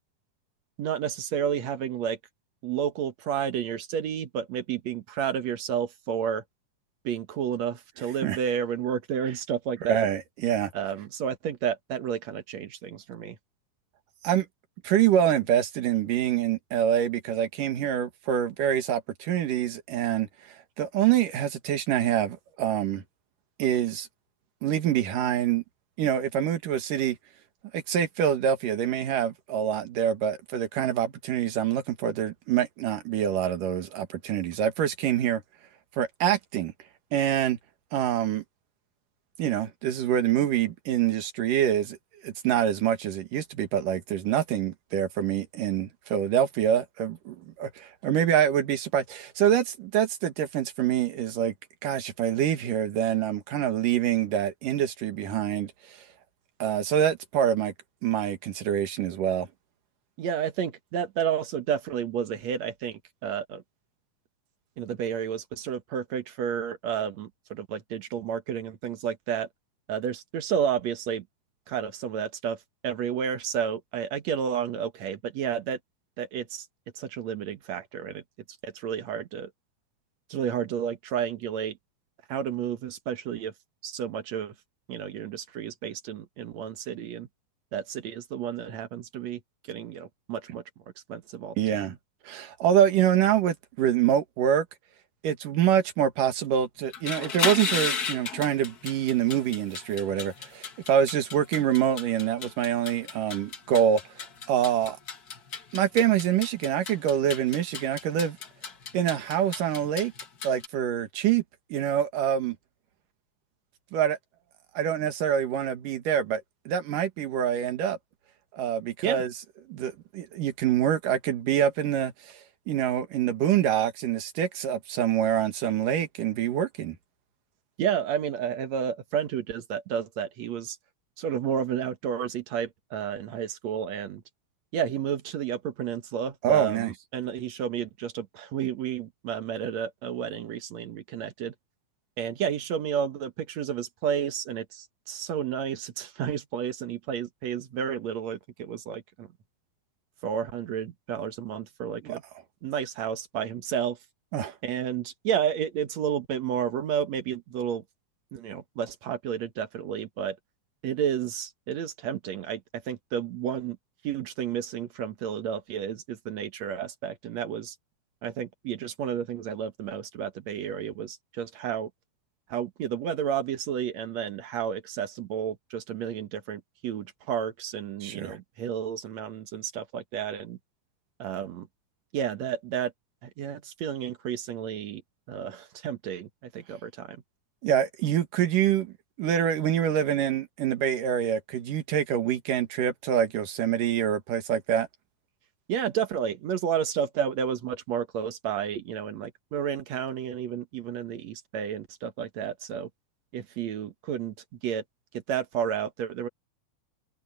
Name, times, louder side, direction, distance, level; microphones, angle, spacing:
voice 1, 0.8-2.2 2.6-6.4 7.0-10.1 10.7-13.4 60.2-63.6 64.8-69.5 69.9-71.2 71.7-72.6 72.8-75.8 76.2-76.7 77.0-78.2 78.6-79.5 80.3-81.8 82.3-83.5 83.8-84.5 84.9-87.3 87.7-89.4 89.7-90.6 91.1-92.0 119.0-119.2 127.8-130.8 131.2-134.2 134.7-141.5 142.2-149.3 150.2-152.2 152.6-154.0 154.6-157.8 158.3-160.4 160.8-162.6 162.9-163.8 164.0-167.8 168.2-171.9 172.5-180.6 181.2-181.7 182.1-182.9 183.2-185.0 185.3-187.2 195.7-202.9 203.3-204.3 204.6-204.8 205.1-206.3, right 8 dB, 60° right, 2.4 m, -31 dB
voice 2, 9.9-10.7 14.2-14.5 14.8-20.3 20.8-23.0 23.6-24.1 24.6-25.6 26.0-27.2 27.7-35.4 36.0-36.7 37.1-37.6 37.9-38.4 39.4-42.0 42.2-51.5 51.8-55.7 56.6-57.7 58.0-59.5 91.6-91.9 92.3-94.7 95.2-104.0 104.5-105.0 105.7-108.4 108.9-110.1 110.4-111.4 111.7-112.6 113.9-114.2 114.8-118.0 118.5-119.3 119.7-122.3 122.7-127.0 136.4-136.9 152.0-152.2 154.3-154.5 178.0-178.4 187.6-188.9 189.2-194.9, right 10 dB, 85° right, 3.3 m, -25 dB
sound 1, 96.8-110.7, left 5 dB, 40° left, 1.6 m, -35 dB
omnidirectional pair, 3.7 m